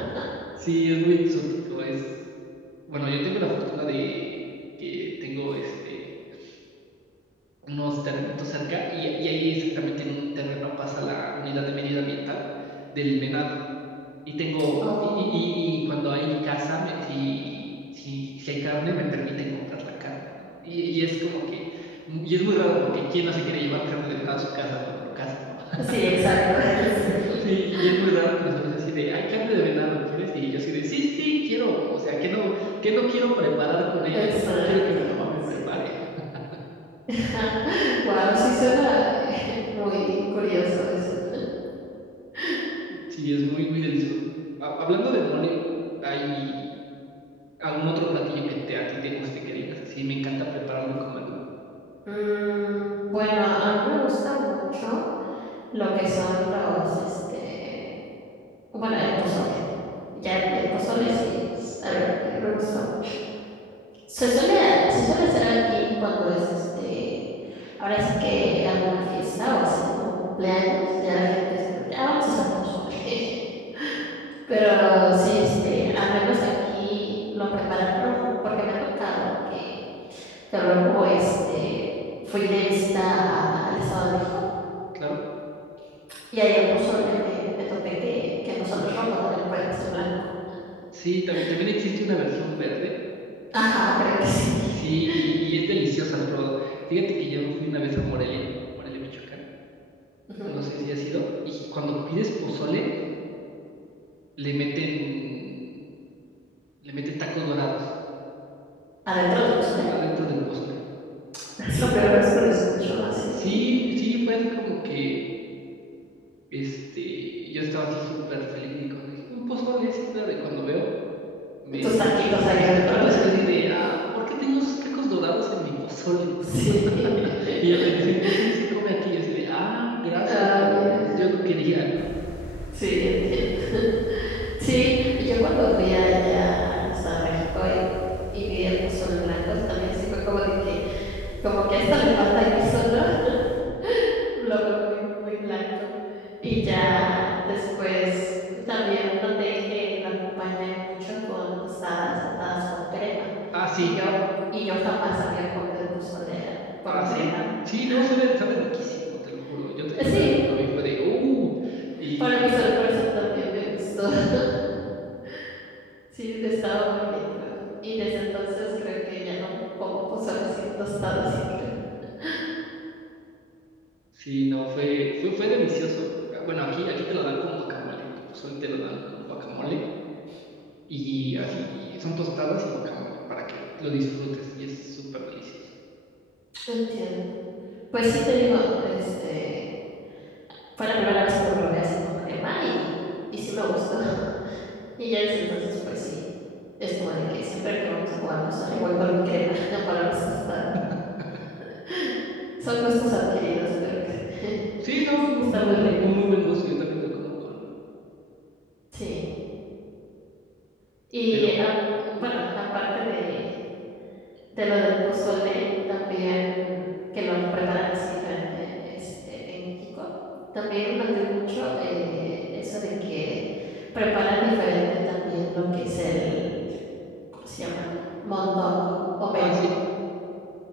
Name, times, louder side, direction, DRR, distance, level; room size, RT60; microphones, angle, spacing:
voice 1, 0.6-2.0 2.9-4.4 4.8-6.6 7.6-13.6 14.4-25.8 26.7-26.9 27.2-36.1 43.1-44.2 44.6-45.6 46.0-46.7 47.6-51.4 60.4-60.5 85.0-85.2 90.9-92.9 94.7-98.4 98.8-99.4 100.4-103.1 104.4-105.8 106.8-107.9 109.9-110.8 113.3-115.2 116.5-120.9 121.6-122.1 122.4-126.6 127.4-132.1 146.4-146.5 153.5-153.9 156.9-157.3 157.6-162.4 174.1-179.8 180.9-185.7 204.8-207.7 211.3-211.5 212.2-212.3 229.4-229.7, right 1 dB, 75° right, -2 dB, 1.5 m, -26 dB
voice 2, 14.8-15.4 25.8-27.4 27.7-28.0 34.1-35.1 35.5-35.7 37.1-41.4 42.3-42.6 52.1-57.9 58.7-59.6 60.1-63.2 64.1-67.2 67.4-73.4 73.7-74.1 74.5-79.8 80.1-81.8 82.2-84.4 86.3-90.1 91.3-91.5 93.5-94.7 95.0-95.3 100.3-100.5 109.1-109.9 111.6-113.6 121.7-123.2 126.5-127.1 127.5-128.5 130.3-131.2 132.7-137.8 138.3-143.4 143.8-153.3 153.8-154.1 154.5-156.5 156.8-157.5 157.9-158.1 159.4-160.4 162.0-164.5 165.2-165.5 166.1-167.6 167.8-171.7 172.2-172.5 180.3-180.4 181.4-181.6 186.7-187.3 187.9-189.6 190.8-192.9 193.3-194.6 195.0-196.2 196.8-200.7 201.8-202.1 202.6-204.6 204.9-205.0 205.5-205.9 208.9-209.4 211.1-211.7 212.1-213.5 214.5-216.9 217.1-220.1 220.5-226.6 227.4-228.0 228.2-229.7, equal, 10° right, -12 dB, 3.4 m, -24 dB
sound 1, 131.9-143.6, equal, 55° left, 3.7 m, -35 dB
14.5 x 7.0 x 9.1 m, 2.7 s
head